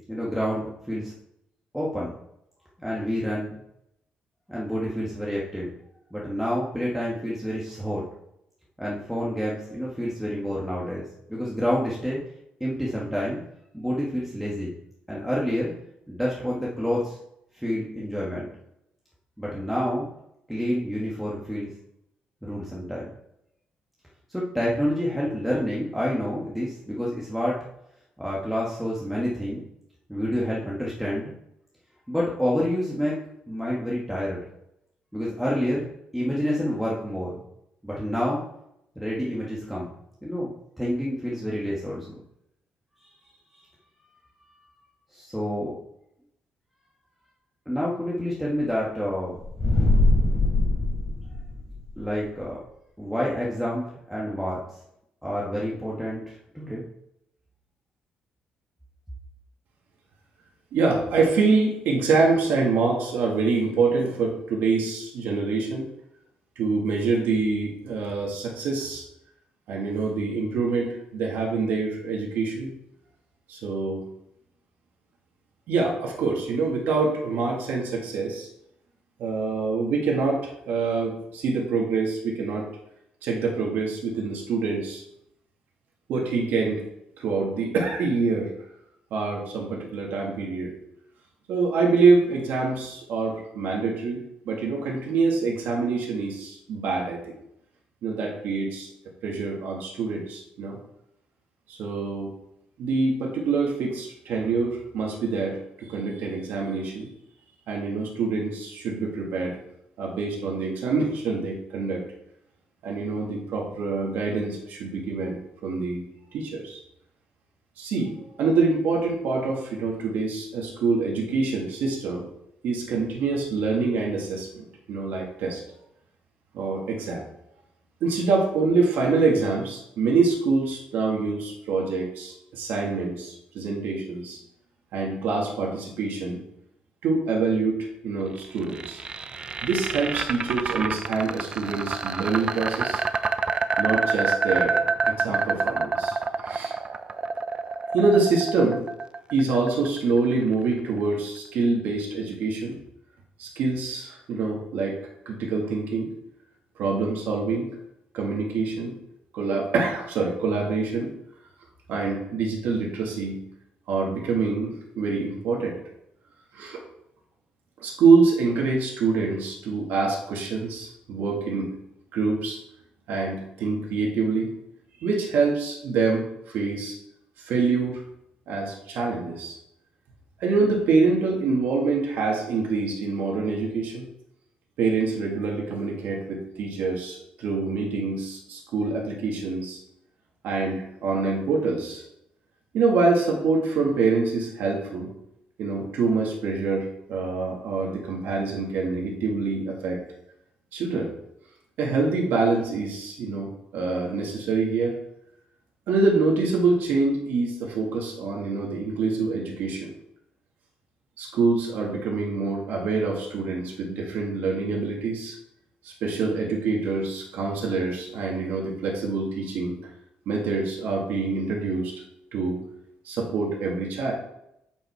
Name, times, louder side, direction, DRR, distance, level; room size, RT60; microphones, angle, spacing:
voice 1, 0.1-1.1 1.7-2.1 2.8-3.5 4.5-5.7 6.1-8.0 8.8-12.2 12.6-13.4 13.7-14.7 15.1-15.7 16.1-17.2 17.5-18.5 19.4-20.1 20.5-21.7 22.4-23.1 24.3-27.6 28.2-29.6 30.1-31.3 32.1-33.2 33.5-34.4 35.1-35.8 36.1-37.4 37.8-38.4 38.9-39.9 40.2-40.5 40.8-42.1 44.6-44.7 45.1-45.7 47.6-49.4 52.0-52.6 53.0-54.6 55.2-56.8, equal, ahead, -6 dB, 1.5 m, -28 dB
sound 1, 49.4-51.9, left 2 dB, 15° left, 3.2 m, -21 dB
voice 2, 60.7-65.9 66.6-69.0 69.7-72.7 73.5-74.0 75.7-78.5 79.2-82.7 83.2-85.0 86.1-86.8 87.2-88.5 89.1-90.7 91.5-97.2 98.0-98.9 99.2-100.8 101.7-102.3 102.8-107.1 107.7-109.6 110.0-112.0 112.8-116.0 116.3-116.8 117.8-122.2 122.6-125.6 126.5-127.2 128.0-134.4 134.9-136.4 137.0-137.7 138.0-139.0 139.6-143.0 143.8-144.8 145.1-146.7 147.9-148.8 149.3-152.7 153.4-154.9 155.3-156.1 156.8-157.7 158.1-158.9 159.3-161.1 161.9-163.4 163.9-165.8 166.5-166.8 167.8-171.7 172.1-172.6 173.1-174.5 175.0-177.0 177.4-178.0 178.5-179.6 180.4-184.0 184.8-189.8 190.4-192.0 192.7-195.1 195.6-200.0 200.7-201.1 201.8-205.0 205.9-209.9 211.2-215.4 215.8-219.8 220.3-221.9 222.3-222.6 223.0-224.1, right 4 dB, 85° right, -1 dB, 2.0 m, -25 dB
sound 2, 138.4-150.4, right 4 dB, 30° right, 0.5 m, -27 dB
7.8 x 5.5 x 4.6 m, 0.80 s
cardioid pair, 130°, 3 cm